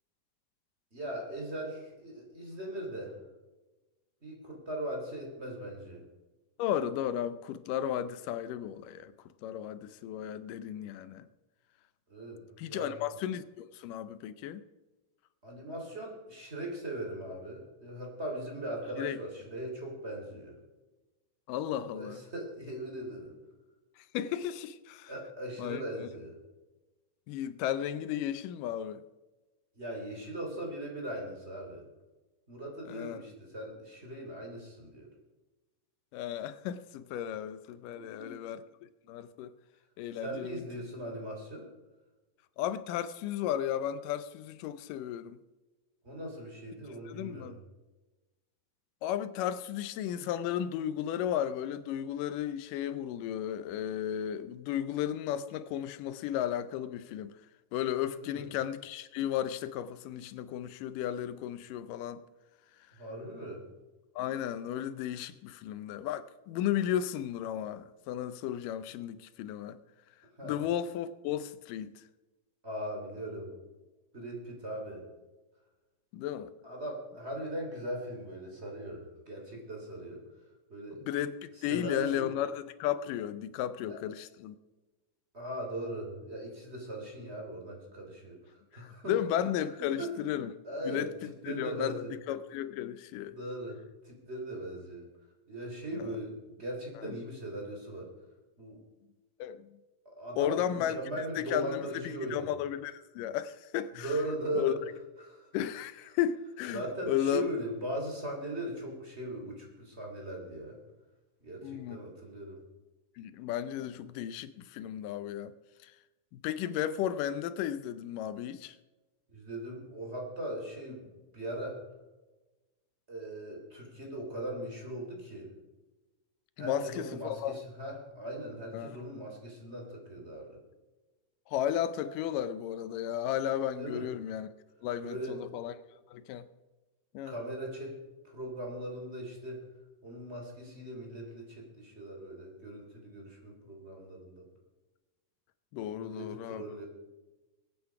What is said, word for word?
Ya Ezel e, izlenir de bir Kurtlar Vadisi etmez bence. Doğru doğru abi. Kurtlar Vadisi ayrı bir olay ya. Kurtlar Vadisi baya derin yani. Evet, Hiç yani animasyon izliyor musun abi peki? animasyon Shrek severim abi. E, Hatta bizim bir arkadaş var. Direkt. Shrek'e çok benziyor. Allah Allah. Yemin ederim. A- Aşırı Vay be. benziyor. İyi, ten rengi de yeşil mi abi? Ya yeşil olsa birebir aynısı abi. Murat'a diyorum Ha. işte sen Shrek'in aynısısın diyorum. Ha. Süper abi süper ya. Öyle bir arkadaşın varsa Sen ne eğlenceli olur. izliyorsun animasyon? Abi ters yüz var ya. Ben ters yüzü çok seviyorum. O nasıl bir şeydi Hiç onu izledin mi? bilmiyorum. Abi ters yüz işte insanların duyguları var. Böyle duyguları şeye vuruluyor. Ee, duygularının aslında konuşmasıyla alakalı bir film. Böyle öfkenin Hı. kendi kişiliği var işte kafasının içinde konuşuyor, diğerleri konuşuyor falan. Harbi mi? Aynen öyle değişik bir filmde. Bak bunu biliyorsundur ama sana soracağım şimdiki filme. The Ha. Wolf of Wall Street. Aa biliyorum. Brad Pitt abi. Değil mi? Adam harbiden güzel film böyle sarıyor. Gerçekten sarıyor. Böyle Brad Pitt değil ya senaryosu Leonardo DiCaprio. DiCaprio ya, karıştırdım. aa doğru. Ya ikisi de sarışın ya abi, oradan karışıyor. Değil mi? Ben de hep karıştırıyorum. Aynen Brad Pitt ile tipleri de Leonardo benziyor. DiCaprio karışıyor. Doğru. Tipleri de benziyor. Ya şey Ha, böyle gerçekten iyi bir aynen. senaryosu var. Bu Evet. adam Oradan belki mükemmel biz de bir kendimize bir dolandırıcı ilham oynuyor. alabiliriz ya. Doğru doğru. Oradan, Zaten şey oradan böyle bazı sahneleri çok şey böyle uçuk bir sahnelerdi ya. Gerçekten hmm, hatırlıyorum. bence de çok değişik bir filmdi abi ya. Peki V for Vendetta izledin mi abi hiç? İzledim. O hatta şey bir ara e, Türkiye'de o kadar meşhur oldu ki herkes onun Maskesi falan. maskesi ha aynen herkes Ha. onun maskesinden takıyordu abi. Hala takıyorlar bu arada ya. Hala ben Değil mi? görüyorum yani. Live Böyle Metro'da falan görürken. Ya. kamera chat programlarında işte onun maskesiyle milletle chatleşiyorlar böyle. Görüntülü görüşme programlarında. Doğru Milleti doğru abi. trollü.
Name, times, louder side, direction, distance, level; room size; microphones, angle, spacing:
voice 1, 0.9-3.2 4.2-6.1 12.1-13.0 15.4-20.6 21.9-23.4 25.1-26.3 29.7-31.9 32.5-35.1 37.9-38.4 40.1-41.6 46.0-47.6 58.1-58.5 63.0-63.6 70.4-70.6 72.6-73.5 74.1-75.0 76.6-80.2 80.7-81.0 81.6-82.3 83.8-84.0 85.3-89.2 90.0-90.1 90.7-91.1 91.4-92.1 93.3-95.1 95.5-98.1 98.6-98.8 100.2-102.5 103.9-104.8 105.2-105.5 106.7-110.8 111.4-112.6 119.3-121.8 123.1-125.5 126.6-130.6 133.8-134.1 135.0-135.6 137.3-138.0 138.2-139.6 140.0-144.5 145.9-146.9, right 1 dB, 20° right, 3.4 m, -39 dB
voice 2, 6.6-9.1 9.4-11.3 12.6-14.6 19.0-19.2 21.5-22.2 24.0-25.1 25.6-26.1 27.3-29.0 32.9-33.2 36.1-38.6 39.1-39.5 40.0-40.6 42.6-45.4 47.1-47.6 49.0-57.3 57.7-62.2 64.2-69.8 70.4-72.0 76.1-76.5 81.1-84.6 88.8-90.5 90.9-91.1 91.4-93.4 96.0-96.1 97.0-97.1 99.4-99.7 100.4-104.2 104.6-104.7 105.5-107.5 111.6-112.1 113.2-115.5 115.8-115.9 116.3-118.8 126.6-127.6 128.7-129.0 131.5-134.5 134.8-135.7 136.1-136.5 137.1-137.3 145.7-146.6, left 10 dB, 85° left, 2.3 m, -34 dB
23.5 x 9.0 x 4.7 m
omnidirectional pair, 3.7 m